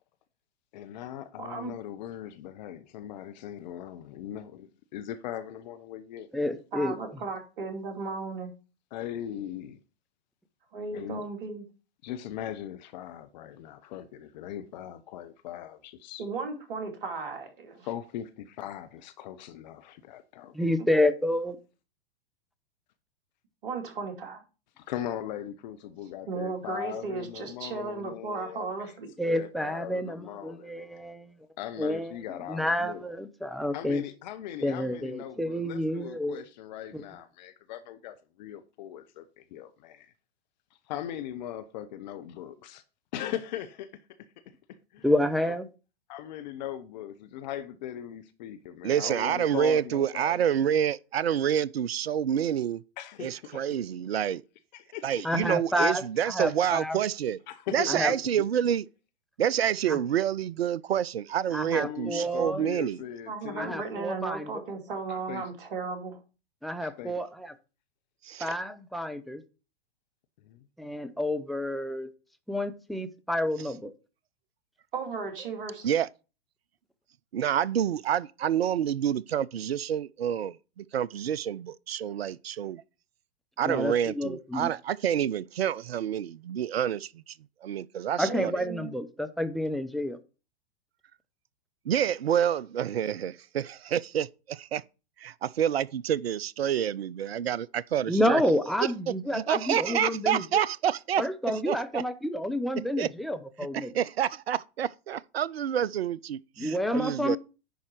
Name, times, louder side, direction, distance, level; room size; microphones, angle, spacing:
voice 1, 0.7-6.3 8.9-9.8 10.9-11.2 12.0-16.2 17.8-20.5 24.8-28.9 29.2-30.9 31.6-33.1 33.7-40.1 40.9-42.8 43.1-43.9 44.9-45.1 45.4-45.5 46.1-50.4 53.0-53.6 54.7-55.1 55.4-55.5 57.5-58.4 61.7-64.0 65.1-65.4 66.8-67.2 70.4-70.7, left 11 dB, 45° left, 0.8 m, -39 dB
voice 2, 1.4-1.7 6.7-8.5 10.7-11.6 16.2-17.9 20.8-20.9 23.6-24.4 26.3-29.1 63.3-66.2 74.9-75.9 88.2-88.9, right 4 dB, 55° right, 2.5 m, -35 dB
voice 3, 6.3-6.9 20.6-21.6 29.2-31.3 31.8-32.1 32.5-34.0 34.6-36.4 36.9-37.0 45.0-45.7 55.2-57.0 57.9-58.1 59.9-60.0 61.5-62.7 63.6-64.5 66.6-67.5 68.4-69.4 70.8-72.1 72.5-73.9 83.6-84.7 88.2-90.2 98.1-100.6 101.2-103.9 106.6-107.4, left 1 dB, ahead, 0.6 m, -29 dB
voice 4, 48.8-52.8 53.2-54.4 55.0-57.4 57.7-58.8 59.4-63.0 68.2-68.6 75.8-76.1 77.3-82.8 83.6-87.3 87.6-88.6 91.9-94.8 95.2-98.4 99.3-102.0 103.0-103.1 103.7-107.4, right 9 dB, 80° right, 0.4 m, -28 dB
10.0 x 4.3 x 4.7 m
figure-of-eight pair, 105°, 30 cm